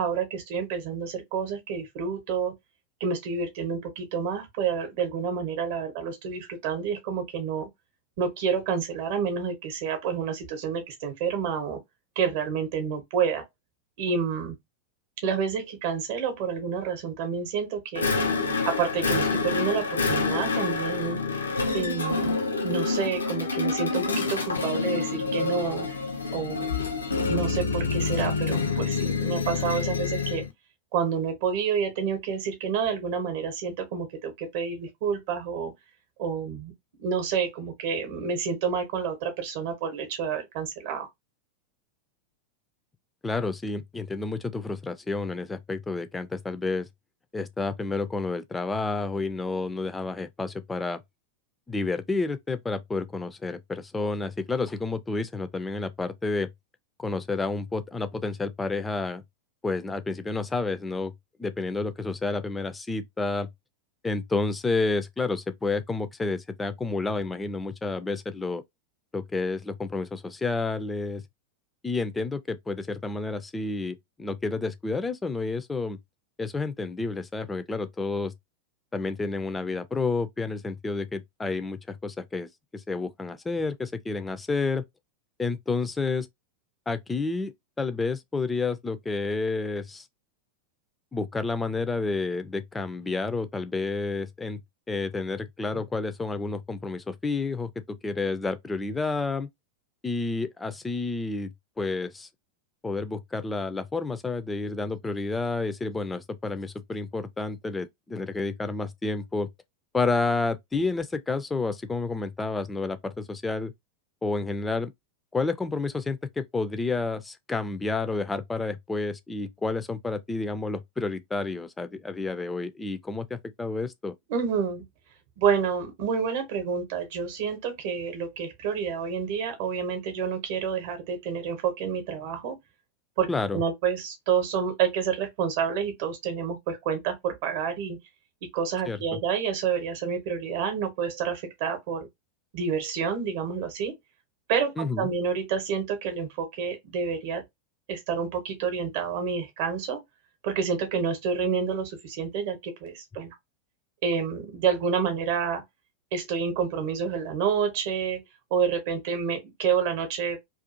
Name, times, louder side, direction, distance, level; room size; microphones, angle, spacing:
voice 1, 0.0-2.5 3.0-7.7 8.2-11.8 12.2-13.4 14.0-14.5 15.2-18.2 18.7-21.2 21.7-22.4 22.6-25.9 26.3-26.8 27.3-30.4 30.9-35.7 36.2-36.7 37.0-41.1 124.3-124.8 125.4-132.6 133.2-133.3 133.5-138.0 138.4-142.1 142.5-144.0 144.5-147.4 147.9-150.0 150.4-153.3 154.0-155.6 156.1-158.2 158.5-160.4, right 6 dB, 50° right, 0.8 m, -29 dB
sound 1, 18.0-30.5, left 4 dB, 75° left, 0.4 m, -27 dB
voice 2, 43.2-46.9 47.3-51.0 51.7-56.5 57.0-59.2 59.6-61.1 61.4-63.5 64.0-68.6 69.1-71.2 71.8-76.0 76.4-78.3 78.9-84.8 85.4-86.3 86.9-87.5 87.8-90.1 91.1-94.6 94.9-99.5 100.0-101.5 101.8-102.3 102.8-109.5 109.9-113.7 114.2-114.9 115.3-124.1 133.3-133.6 138.9-139.2 144.8-145.1, left 3 dB, 10° left, 0.4 m, -30 dB
2.5 x 2.4 x 2.5 m
figure-of-eight pair, 90°, 0 cm